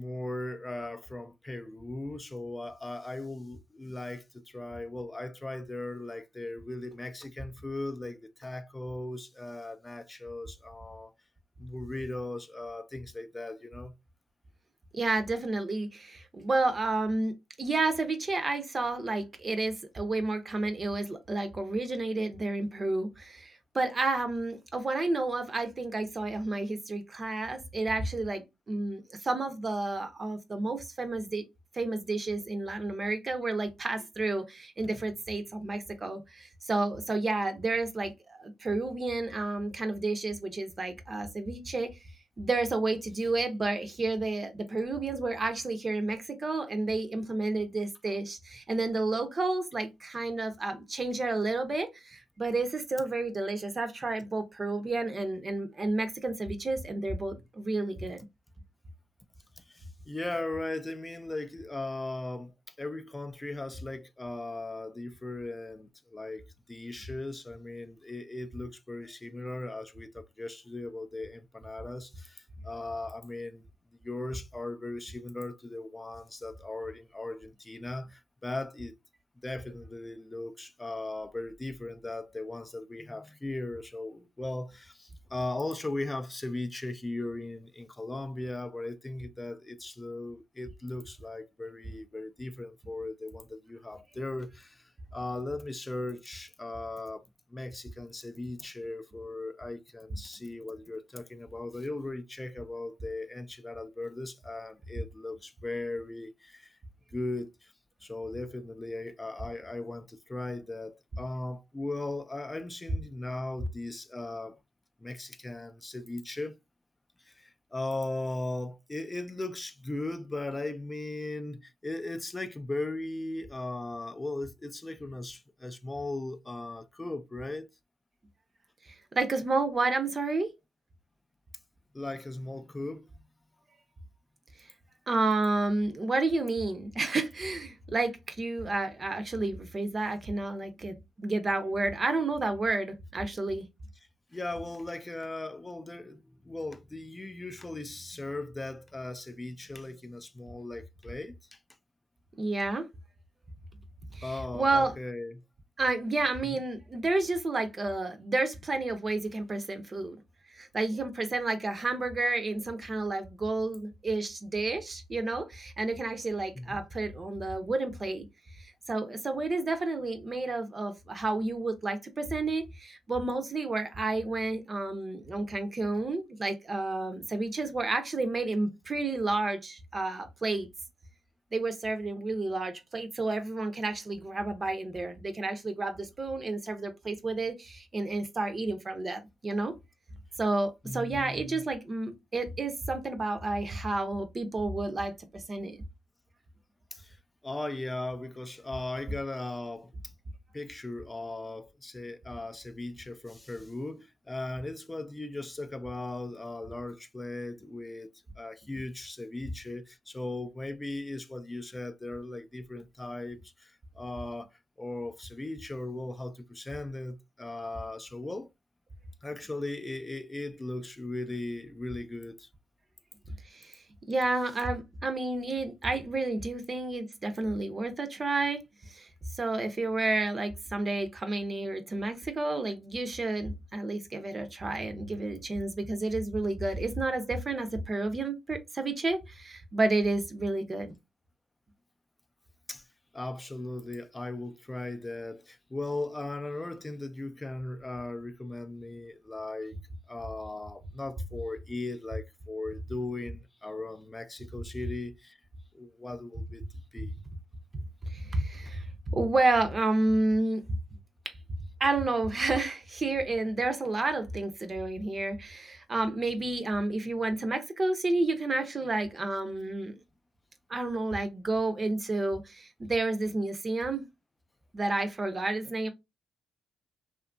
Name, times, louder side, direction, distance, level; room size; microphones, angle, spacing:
voice 1, 0.0-11.1 11.6-13.9 59.7-62.5 62.8-73.6 74.0-78.9 79.4-94.8 95.1-97.2 97.5-106.7 107.1-107.5 108.0-114.6 115.0-116.5 117.7-127.7 131.9-133.1 144.3-146.2 146.5-151.4 154.2-155.4 156.4-156.6 166.5-166.8 190.8-191.6 196.9-197.1 197.4-199.9 200.5-213.7 214.0-214.5 214.8-218.5 219.2-222.5 242.7-242.8 243.1-249.8 250.1-255.4 255.7-256.6 256.9-257.1, left 2 dB, 20° left, 0.4 m, -38 dB
voice 2, 14.9-31.4 31.7-38.1 38.4-41.9 42.4-58.2 128.8-130.5 135.1-143.7 152.4-152.9 154.1-154.9 155.8-160.2 160.5-168.3 168.6-180.7 181.5-189.7 190.4-195.8 223.4-223.8 224.1-240.9 258.0-260.6 261.3-261.4 261.8-270.0 270.7-274.0 274.7-275.9, right 2 dB, 35° right, 0.6 m, -31 dB
2.7 x 2.5 x 2.2 m
supercardioid pair, 65°, 0 cm